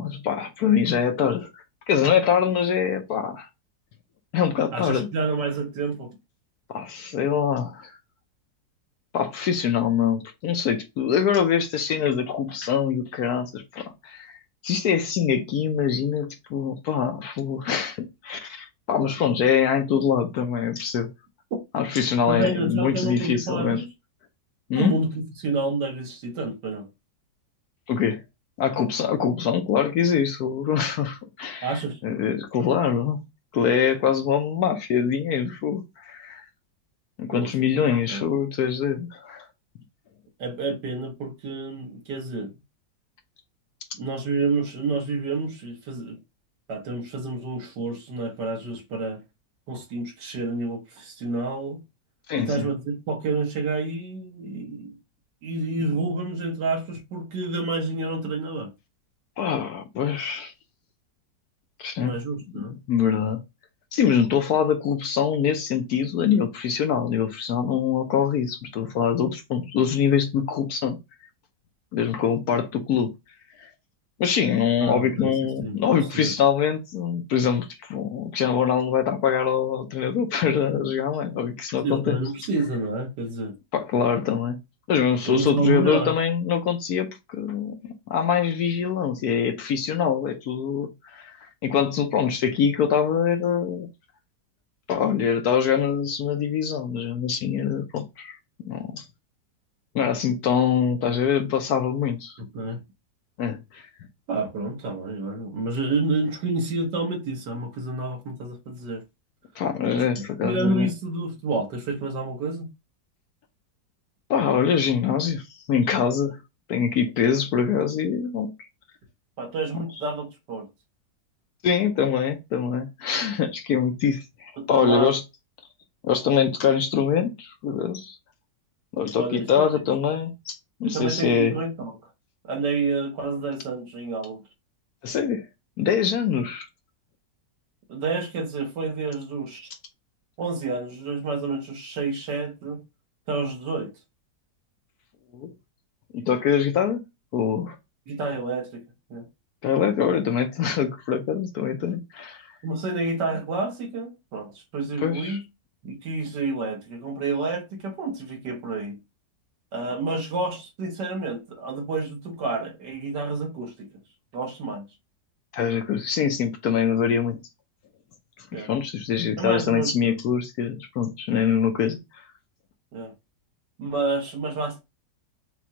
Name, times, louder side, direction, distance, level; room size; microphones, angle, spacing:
voice 1, 0.0-3.5 4.3-5.1 6.7-7.9 9.1-14.3 14.6-21.1 21.7-23.8 24.7-24.9 27.9-28.2 28.6-33.2 33.5-36.5 37.2-39.5 52.3-52.6 59.4-60.5 61.8-62.2 62.5-63.4 63.9-71.0 71.9-73.1 73.6-73.7 74.2-82.2 83.7-84.6 84.9-91.4 91.6-93.9 94.9-98.4 98.7-99.0 99.9-102.3 103.4-103.8 109.6-110.9 114.3-116.4 116.7-118.7 121.6-125.2 126.0-128.2 129.0-131.5 135.0-135.4 135.8-136.7 145.3-145.5 146.1-147.0 147.3-147.8 149.6-152.4 155.0-155.4 165.5-167.4 168.5-172.0, left 8 dB, 65° left, 1.1 m, -24 dB
voice 2, 4.7-6.1 19.0-19.2 22.3-23.9 24.7-26.9 31.6-32.0 37.3-38.3 40.4-42.5 43.9-46.2 46.7-49.2 49.7-51.8 52.4-55.0 55.4-58.7 62.0-62.7 74.8-75.8 76.1-76.3 81.8-83.5 85.2-86.1 102.4-102.8 104.3-109.0 109.9-112.7 119.4-120.7 124.6-125.1 129.2-129.7 130.8-131.9 132.4-134.4 137.9-139.7 140.4-142.8 143.3-143.9 148.1-148.8 149.1-149.3 152.6-155.4 155.8-159.0 159.7-163.9 164.3-164.9 168.5-168.7 169.4-170.1 172.9-173.1 173.8-174.8, right 3 dB, 70° right, 1.8 m, -29 dB
6.0 x 2.3 x 2.8 m
omnidirectional pair, 1.9 m